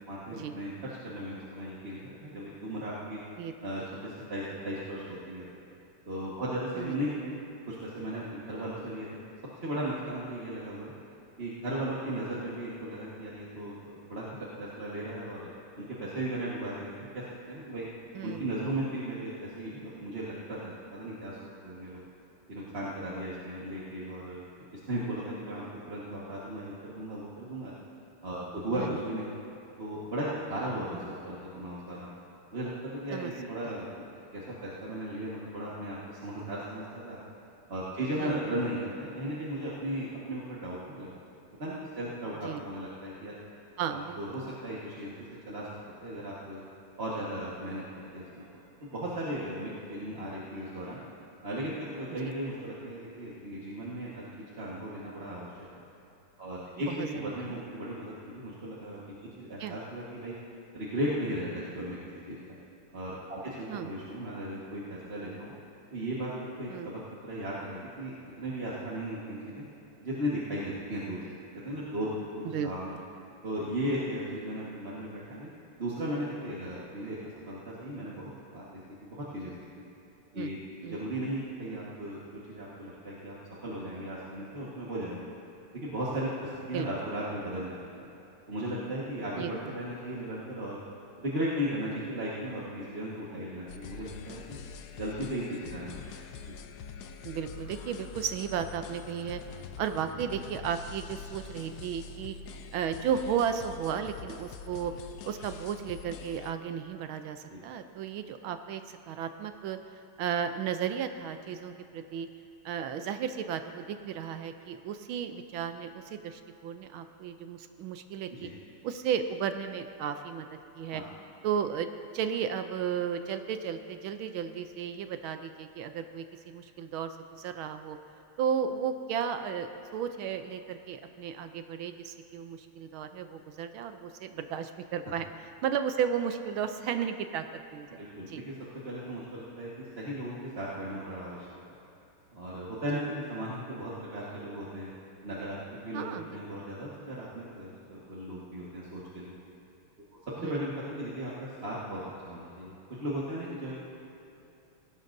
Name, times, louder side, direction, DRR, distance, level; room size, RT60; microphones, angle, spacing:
voice 1, 0.1-3.2 3.6-5.4 6.0-7.4 7.7-9.2 9.6-10.9 11.4-15.5 15.7-17.9 18.2-22.0 22.5-24.4 24.7-27.7 28.2-29.3 29.8-32.1 32.5-34.0 34.3-37.2 37.7-41.2 41.6-43.3 43.9-45.1 45.5-45.7 46.0-46.6 47.0-48.4 48.8-51.0 51.4-54.3 54.6-55.5 56.4-60.4 60.7-62.6 62.9-65.5 65.9-69.6 70.0-72.9 73.4-75.5 75.8-78.2 78.5-79.5 80.3-83.3 83.6-85.3 85.8-88.1 88.5-90.8 91.2-94.6 95.0-96.1 96.4-96.5 107.5-107.6 118.3-118.5 120.9-121.0 138.0-138.5 138.8-141.5 142.3-144.9 145.2-149.3 150.4-153.9, right 1 dB, 30° right, -7 dB, 1.6 m, -36 dB
voice 2, 18.1-18.5 28.7-29.0 33.1-33.3 38.2-38.4 42.4-42.6 43.8-44.2 52.2-52.3 56.9-57.1 59.6-59.8 63.7-63.9 66.7-66.9 72.5-73.0 80.3-80.5 80.8-81.0 86.7-86.9 89.4-89.5 97.2-99.4 99.8-102.4 102.7-104.9 105.2-109.8 110.2-112.3 112.6-118.5 118.8-120.5 120.8-121.0 121.4-121.9 122.1-128.0 128.4-135.3 135.6-138.0 138.3-138.4 145.9-146.3 150.4-150.6, right 8 dB, 75° right, 8 dB, 1.4 m, -34 dB
sound 1, 93.7-106.5, left 6 dB, 75° left, 0.9 m, -45 dB
19.0 x 17.0 x 2.7 m, 3.0 s
omnidirectional pair, 2.4 m